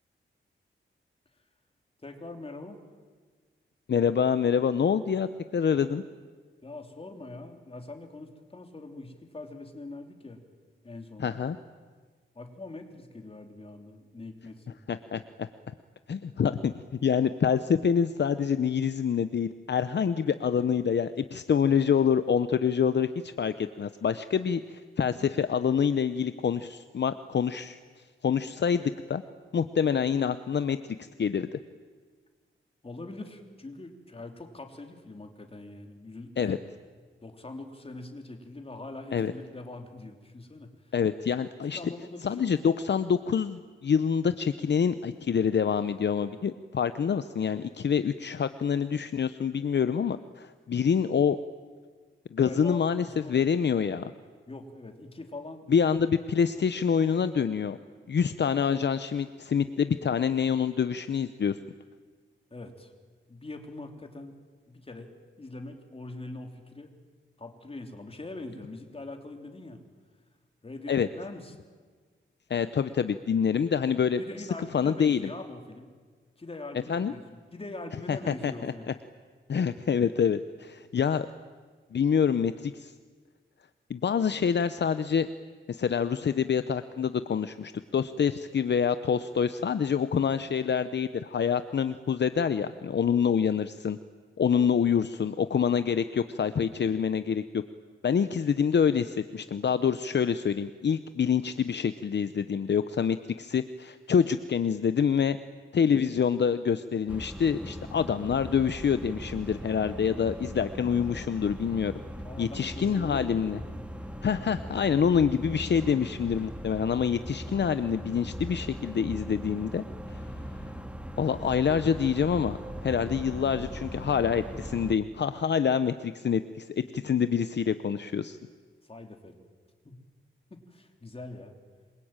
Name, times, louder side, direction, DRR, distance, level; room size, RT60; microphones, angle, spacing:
voice 1, 2.0-2.8 6.6-10.4 10.8-11.4 12.3-14.8 32.8-36.5 37.2-40.9 41.7-42.7 52.4-53.3 54.5-55.7 62.5-62.9 63.3-64.3 64.7-65.1 65.4-66.9 67.4-69.8 70.6-71.5 74.2-75.9 76.4-78.9 112.2-113.7 128.8-129.3 129.8-130.0 130.5-131.5, left 2 dB, 30° left, 4 dB, 3.4 m, -43 dB
voice 2, 3.9-6.0 11.2-11.6 14.9-15.5 16.1-16.7 17.0-27.8 28.2-29.2 29.5-30.8 31.2-31.6 36.4-36.6 39.1-39.3 40.9-41.9 42.2-51.4 52.3-54.1 55.7-57.8 58.1-61.6 70.9-71.1 72.5-74.2 74.7-75.3 76.9-77.1 78.1-78.7 79.5-81.3 81.9-82.9 83.9-85.3 85.7-94.0 94.4-97.4 98.0-105.4 105.7-111.9 112.4-113.6 114.2-119.8 120.1-120.2 121.2-122.6 122.8-128.4, left 7 dB, 60° left, 11 dB, 0.8 m, -26 dB
sound 1, 107.1-125.0, equal, 5° right, 2.0 m, -40 dB
27.5 x 23.0 x 9.0 m, 1.5 s
wide cardioid pair, 120°, 20 cm